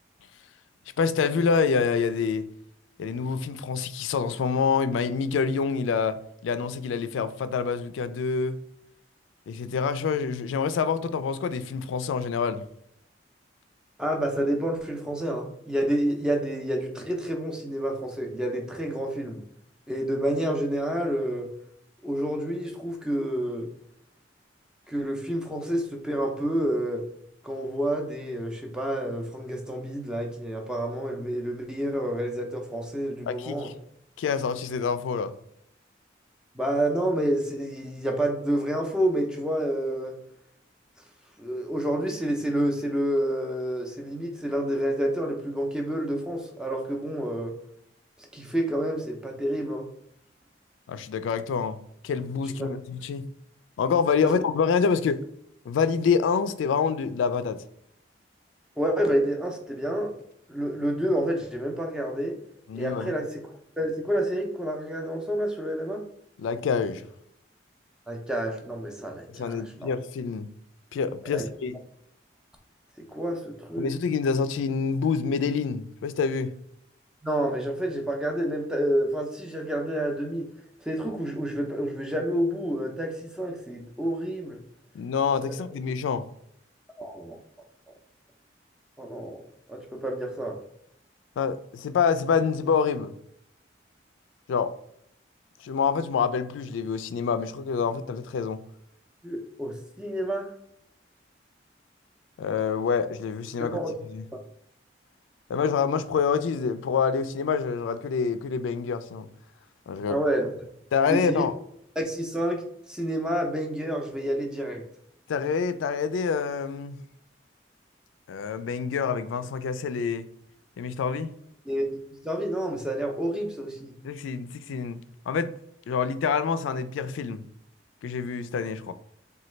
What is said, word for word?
Je sais pas si t'as vu là, il y a, il y a des, il y a des nouveaux films français qui sortent en ce moment. Et Ma- Michael Young, il a, il a annoncé qu'il allait faire Fatal Bazooka deux, et cetera. Je vois, je- J'aimerais savoir, toi, t'en penses quoi des films français en général? Ah bah ça dépend le film français, hein. Il y a des, il y a des, il y a du très très bon cinéma français. Il y a des très grands films. Et de manière générale, euh, aujourd'hui, je trouve que, que le film français se perd un peu euh, quand on voit des, euh, je sais pas, euh, Franck Gastambide, là, qui apparemment est le, me- le meilleur réalisateur français du À qui, qui, moment. qui a sorti cette info là? Bah non, mais c'est- il n'y a pas de vraie info, mais tu vois, euh, euh, aujourd'hui, c'est c'est le, c'est le, euh, c'est limite, c'est l'un des réalisateurs les plus bankable de France. Alors que bon. euh, Ce qu'il fait quand même, c'est pas terrible, hein. Ah, je suis d'accord avec toi, hein. Quel boost qu'il m'a sorti. Encore validé. En fait, on peut rien dire parce que valider un, c'était vraiment de, de la patate. Ouais, ouais, Validé un, c'était bien. Le, le deux, en fait, j'ai même pas regardé. Et après, là, Non. c'est quoi, c'est quoi la série qu'on a regardé ensemble là, sur le L M A? La cage. La cage. Non, mais ça, la C'est un des cage. Non. pires films. Pire, pire Ouais. série. C'est quoi ce Mais truc? surtout qu'il nous a sorti une bouse, Medellin. Je sais pas si t'as vu. Non, mais en fait, j'ai pas regardé. Même ta- euh, Enfin, si, j'ai regardé à demi. C'est des trucs où je, où je vais, pas- où je vais jamais au bout. Euh, Taxi cinq, c'est horrible. Non, t'as que ça, t'es méchant. Oh non. Oh non. Ah, tu peux pas me dire ça. Ah, c'est pas, c'est pas, c'est pas horrible. Genre, je, moi, en fait, je me rappelle plus, je l'ai vu au cinéma, mais je crois que en fait, t'as peut-être raison. Au cinéma? Euh, ouais, je l'ai vu au cinéma quand il faisait. Et Moi, je, moi, je priorise. Pour aller au cinéma, je, je rate que les, que les bangers, sinon. Non, je Ah rigole. ouais. T'as Si, regardé, si, non. Taxi cinq, cinéma, banger, je vais y aller direct. T'as regardé, t'as regardé euh, euh, Banger avec Vincent Cassel et, et mister V? Et Starvie, non, mais ça a l'air horrible ça aussi. Tu sais que c'est, tu sais que c'est une... En fait, genre, littéralement, c'est un des pires films que j'ai vu cette année, je crois.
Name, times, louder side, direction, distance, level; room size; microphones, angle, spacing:
voice 1, 1.0-2.5 3.0-8.6 9.5-12.6 33.3-33.7 34.2-35.3 50.9-53.3 53.8-55.2 55.7-57.6 62.7-63.1 66.4-67.0 69.3-70.5 70.9-71.8 73.8-76.5 84.9-86.3 91.4-93.1 94.5-94.7 95.6-98.6 102.4-103.8 104.1-104.2 105.5-109.3 109.9-110.2 110.9-111.5 115.3-117.0 118.3-120.3 120.8-121.3 124.0-125.0 125.3-125.5 125.9-127.4 128.0-128.9, left 5 dB, 90° left, 0.3 m, -26 dB
voice 2, 14.0-19.4 19.9-21.5 22.0-23.7 24.9-27.1 27.4-33.7 36.5-40.2 41.4-47.6 48.3-49.9 52.6-52.7 54.2-54.4 58.8-60.1 60.5-62.4 62.7-63.4 63.8-66.0 68.1-69.9 71.3-71.5 73.0-73.9 77.2-80.5 80.8-84.6 85.4-85.5 87.0-87.4 89.0-89.4 89.7-90.6 99.2-100.5 103.6-103.9 104.3-104.4 110.1-110.5 111.1-111.5 112.0-114.8 121.7-121.8 122.2-124.0, right 1 dB, 5° right, 0.5 m, -29 dB
4.0 x 2.3 x 3.1 m
head